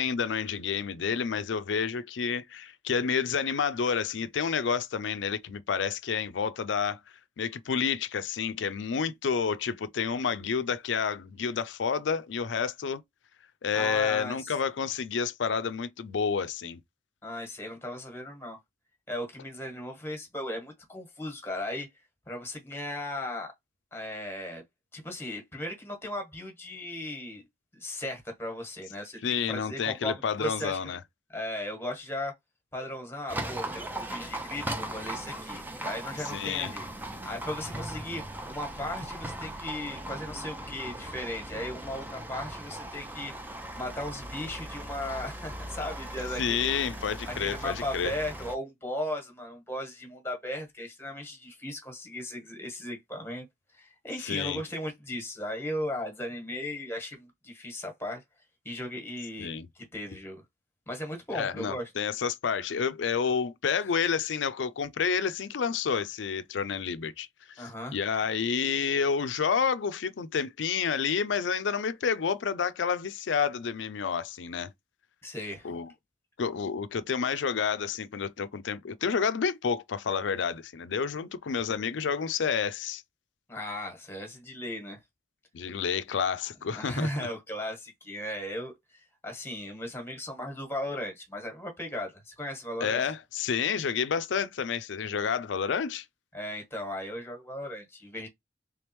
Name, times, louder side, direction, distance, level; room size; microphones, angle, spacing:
voice 1, 0.0-7.0 7.4-13.0 13.6-16.8 29.2-31.0 36.3-36.7 46.4-48.1 54.2-54.6 59.4-59.7 61.3-67.3 67.6-74.7 75.6-75.9 76.4-83.0 85.5-87.1 92.8-96.0, left 6 dB, 80° left, 0.5 m, -29 dB
voice 2, 13.7-14.5 17.2-18.6 19.1-21.9 22.3-23.5 23.9-24.6 24.9-27.4 27.7-30.9 31.3-32.3 32.7-36.8 37.2-43.3 43.7-46.8 47.3-53.4 53.7-58.2 58.6-60.4 60.9-61.9 67.6-68.0 75.2-75.7 83.5-85.0 86.7-93.1 96.3-98.3, left 1 dB, 15° left, 1.3 m, -37 dB
Livestock farm animals working animals, 33.3-48.6, right 1 dB, 10° right, 0.5 m, -38 dB
3.4 x 3.4 x 3.0 m
head